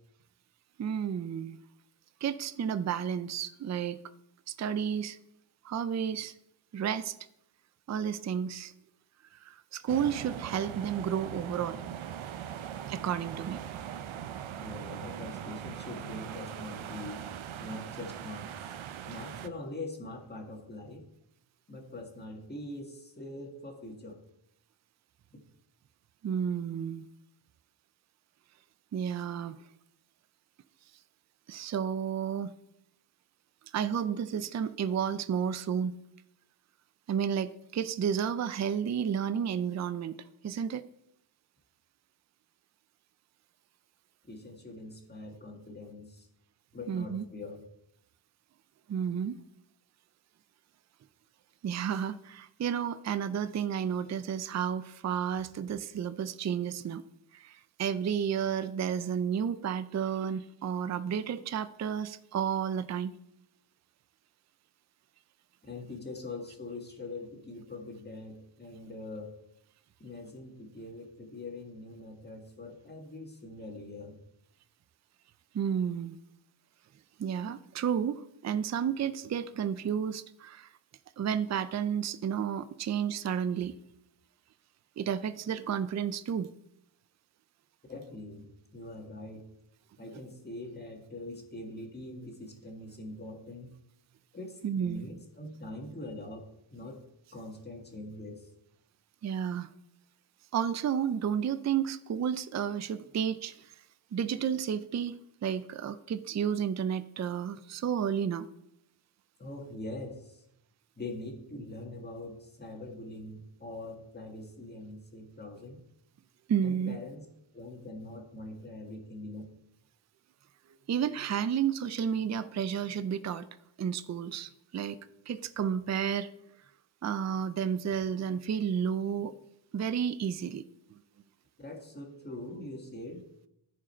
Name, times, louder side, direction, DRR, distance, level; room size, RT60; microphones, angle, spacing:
voice 1, 0.8-1.6 2.2-4.0 4.5-5.2 5.6-6.3 6.7-7.2 7.9-8.7 9.4-11.8 12.9-13.6 26.2-27.1 28.9-29.6 31.5-32.5 33.7-36.0 37.1-40.8 46.9-47.2 48.9-49.4 51.6-57.0 57.3-63.1 75.5-76.2 77.2-80.7 81.2-83.7 85.0-86.5 94.6-95.1 99.2-99.7 100.5-103.7 104.1-108.5 116.5-117.0 120.9-123.5 123.8-125.0 125.3-126.3 127.0-129.3 129.7-130.6 130.9-131.0, right 8 dB, 35° right, 14 dB, 0.4 m, -31 dB
sound 1, 9.9-19.5, right 9 dB, 80° right, 0.7 m, -41 dB
voice 2, 14.6-17.2 17.6-18.5 19.0-21.0 21.7-24.2 25.3-25.4 44.2-46.3 46.7-47.6 65.6-69.3 70.0-74.2 87.9-89.4 90.0-93.7 94.3-96.4 96.7-97.0 97.3-98.5 109.4-110.4 111.0-115.8 116.6-117.3 117.5-119.5 131.6-133.2, left 2 dB, 20° left, 1 dB, 1.8 m, -43 dB
14.0 x 5.1 x 4.3 m, 0.79 s
wide cardioid pair, 135°, 48 cm